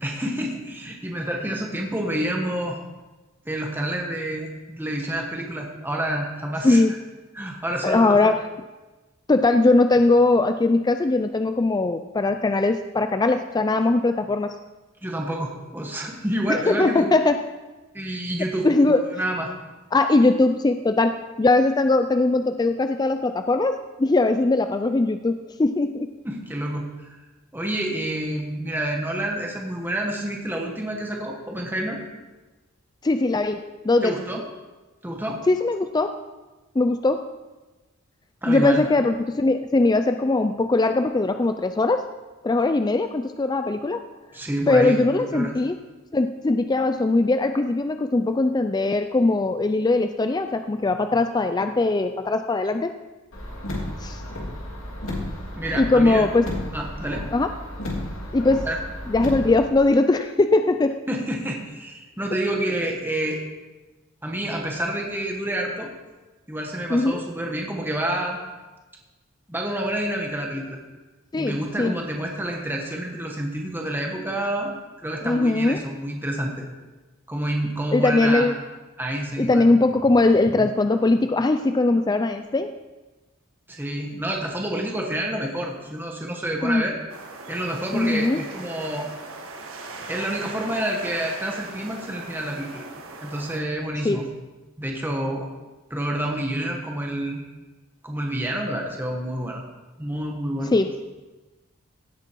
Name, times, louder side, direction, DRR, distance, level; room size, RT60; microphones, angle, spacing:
voice 1, 0.0-2.8 3.4-6.8 7.3-8.3 15.0-17.1 17.9-19.5 26.2-27.2 27.5-32.0 34.0-34.4 35.0-35.4 38.4-38.8 44.3-45.5 55.5-56.2 56.7-57.2 58.6-58.8 61.1-63.4 64.2-65.9 66.5-68.4 69.5-70.8 71.4-74.7 75.0-76.6 77.3-78.5 79.0-79.7 83.7-87.0 87.5-89.1 90.1-92.8 93.2-94.2 94.8-95.5 95.9-97.4 98.0-99.6 100.0-100.7, right 1 dB, 10° right, 0 dB, 1.4 m, -28 dB
voice 2, 7.8-8.4 9.3-14.5 16.5-17.4 18.6-19.1 19.9-26.1 33.0-34.2 35.5-36.2 36.8-37.2 38.5-42.1 42.4-44.0 44.7-45.7 46.1-52.9 54.0-54.2 55.8-56.5 57.3-57.5 58.3-58.7 59.1-61.0 66.9-67.2 71.3-72.0 75.2-75.8 77.9-78.5 79.4-82.7 86.6-86.9 87.9-88.4 94.0-94.2 100.7-100.9, left 2 dB, 20° left, 8 dB, 0.4 m, -20 dB
Car, 53.3-59.6, left 1 dB, 70° left, 3.0 m, -33 dB
sound 1, 87.1-93.6, right 3 dB, 70° right, 1.4 m, -39 dB
16.5 x 8.3 x 4.6 m, 1.2 s
head